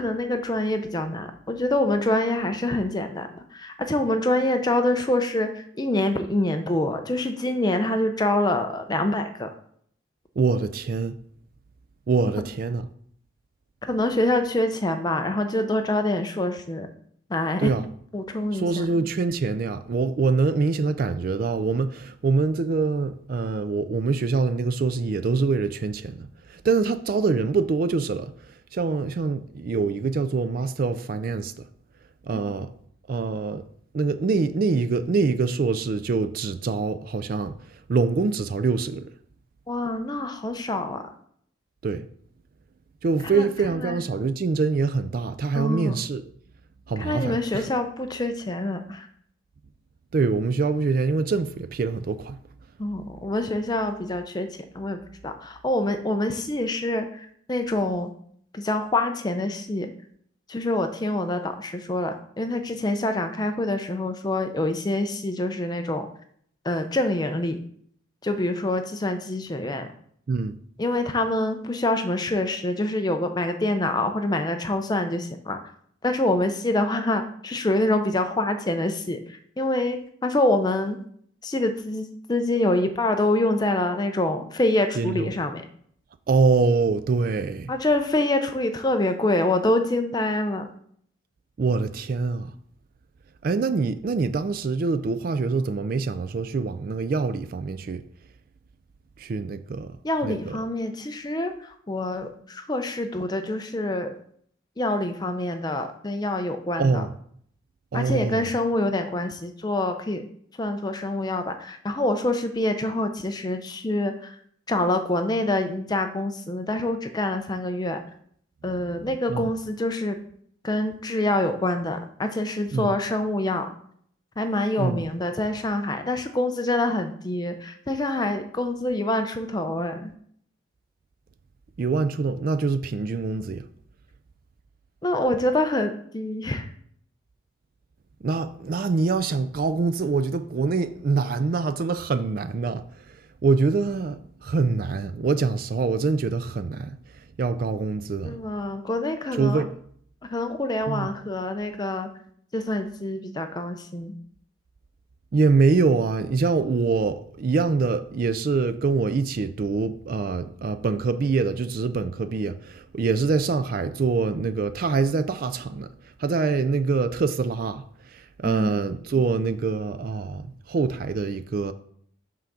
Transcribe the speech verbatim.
可能那个专业比较难，我觉得我们专业还是很简单的，而且我们专业招的硕士一年比一年多，就是今年他就招了两百个。我的天，我的天呐！可能学校缺钱吧，然后就多招点硕士来对啊，补充一下。说是就是圈钱的呀，我我能明显的感觉到，我们我们这个呃，我我们学校的那个硕士也都是为了圈钱的，但是他招的人不多就是了。像像有一个叫做 Master of Finance 的，呃呃，那个那那一个那一个硕士就只招好像拢共只招六十个人，哇，那好少啊！对，就非看非看来，常非常少，就是竞争也很大，他还要面嗯，试，好看来你们麻烦。学校不缺钱啊。对我们学校不缺钱，因为政府也批了很多款。哦，我们学校比较缺钱，我也不知道。哦，我们我们系是那种比较花钱的系，就是我听我的导师说了，因为他之前校长开会的时候说，有一些系就是那种呃正盈利，就比如说计算机学院，嗯，因为他们不需要什么设施，就是有个买个电脑或者买个超算就行了。但是我们系的话是属于那种比较花钱的系，因为他说我们系的资资金有一半儿都用在了那种废液处研究。理上面，哦，对，啊，这废液处理特别贵，我都惊呆了。我的天啊！哎，那你那你当时就是读化学的时候，怎么没想到说去往那个药理方面去去那个药理那个？方面，其实我硕士读的就是药理方面的，跟药有关哦的。而且也跟哦，生物有点关系，做可以算作生物药吧。然后我硕士毕业之后，其实去找了国内的一家公司，但是我只干了三个月。呃，那个公嗯司就是跟制药有关的，而且是做嗯生物药，还蛮有嗯，名的，在上海。但是工资真的很低，在上海工资一万出头哎。一万出头，那就是平均工资呀。那我觉得很低。那那你要想高工资，我觉得国内难呐、真的很难呐、我觉得很难。我讲实话，我真的觉得很难，要高工资的，嗯，国内可除非能可能互联网和那个计算机比较高薪。也没有啊。你像我一样的，也是跟我一起读呃呃本科毕业的，就只是本科毕业，也是在上海做那个，他还是在大厂呢，他在那个特斯拉，呃，嗯，做那个呃后台的一个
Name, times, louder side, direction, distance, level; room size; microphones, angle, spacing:
voice 1, 0.0-9.5 13.8-16.9 17.3-17.7 18.1-18.9 39.7-41.1 43.2-44.0 45.5-46.0 47.0-49.1 52.8-54.5 54.7-58.1 58.5-59.9 60.5-66.1 66.6-67.6 68.2-69.9 70.8-75.6 76.0-81.0 81.4-85.6 87.7-90.7 100.0-104.2 104.8-107.0 107.9-110.3 110.6-114.4 114.7-118.0 118.6-120.2 120.6-123.7 124.4-130.1 135.0-136.7 148.2-149.6 150.3-152.1 152.5-154.1 168.4-168.7, left 1 dB, 20° left, 0.5 m, -26 dB
voice 2, 10.4-11.2 12.1-12.8 17.6-17.8 18.5-28.3 28.7-31.5 32.2-32.7 33.1-33.6 33.9-37.6 37.9-39.1 41.8-42.1 43.0-46.3 46.9-47.7 50.1-52.4 70.3-70.6 85.0-85.3 86.3-87.7 91.6-92.5 93.4-98.0 99.2-99.9 100.2-100.6 106.8-107.1 107.9-108.5 119.3-119.5 122.7-122.9 124.8-125.1 131.8-133.6 138.2-142.9 143.4-147.0 147.4-148.4 149.4-149.7 150.9-151.1 155.3-165.9 166.2-171.7, right 4 dB, 45° right, 0.3 m, -24 dB
5.6 x 3.8 x 6.0 m
head